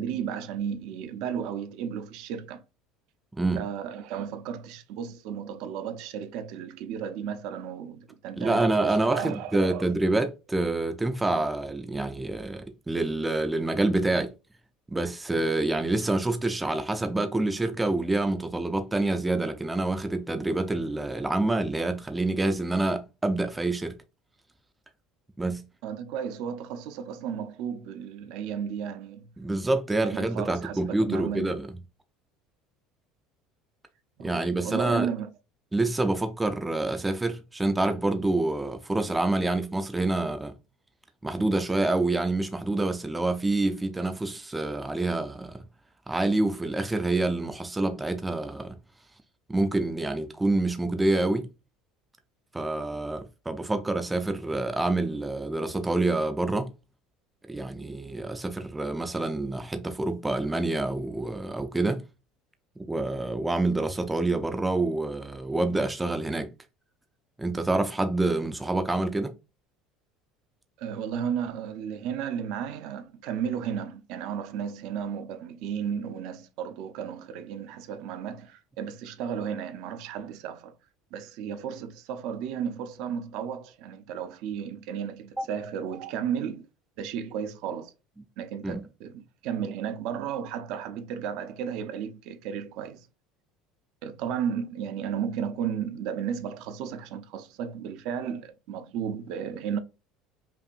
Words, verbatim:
تدريب عشان ي يقبلوا أو يتقبلوا في الشركة. أنت إمم. أنت ما فكّرتش تبُص متطلبات الشركات الكبيرة دي مثلًا وتنتهز لأ، أنا أنا واخد فرصة؟ تدريبات تنفع يعني لل للمجال بتاعي، بس يعني لسه ما شُفتش على حسب بقى كل شركة وليها متطلبات تانية زيادة، لكن أنا واخد التدريبات ال العامة اللي هي تخلّيني جاهز إن أنا أبدأ في أي شركة. بس. آه، ده كويس، هو تخصُّصك أصلًا مطلوب الأيام دي يعني بالضبط، هي الحاجات بتاعة خلاص حاسبات الكمبيوتر ومعلومات. وكده. آه، يعني بس والله أنا أنا لسه بافكّر أسافر، عشان أنت عارف برضه فرص العمل يعني في مصر هنا محدودة شوية، أو يعني مش محدودة، بس اللي هو في في تنافس عليها عالي، وفي الآخر هي المحصلة بتاعتها ممكن يعني تكون مش مجدية أوي. ف فبافكّر أسافر أعمل دراسات عليا برّه، يعني أسافر مثلًا حتّة في أوروبا، ألمانيا أو أو كده، و وأعمل دراسات عليا برّه و وأبدأ أشتغل هناك. أنت تعرف حد من صحابك عمل كده؟ آآ والله هو أنا اللي هنا اللي معايا كمّلوا هنا، يعني أعرف ناس هنا مبرمجين وناس برضه كانوا خريجين حاسبات ومعلومات، آآ بس اشتغلوا هنا، يعني ما أعرفش حد سافر. بس هي فرصة السفر دي يعني فرصة ما تتعوّضش، يعني أنت لو في إمكانية إنّك أنت تسافر وتكمّل، ده شيء كويس خالص، إنّك أنت إمم. ت تكمّل هناك برّه، وحتى لو حبّيت ترجع بعد كده هيبقى ليك career كويس. طبعًا يعني أنا ممكن أكون ده بالنسبة لتخصُّصك، عشان تخصُّصك بالفعل مطلوب هنا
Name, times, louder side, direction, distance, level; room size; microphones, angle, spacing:
voice 1, 0.0-2.6 3.6-9.8 25.8-29.3 30.0-31.5 34.2-35.3 70.8-80.7 81.1-86.7 87.0-87.9 88.4-93.1 94.0-99.8, right 8 dB, 60° right, 0.6 m, -34 dB
voice 2, 8.4-14.3 14.9-24.0 25.4-25.6 29.4-31.8 34.2-35.1 35.7-40.5 41.2-45.6 46.1-48.8 49.5-51.5 52.5-56.7 57.5-62.0 62.8-66.5 67.4-69.3 85.4-85.5 88.6-88.8, right 2 dB, 5° right, 0.4 m, -27 dB
5.4 x 2.6 x 2.4 m
cardioid pair, 170°, 0 cm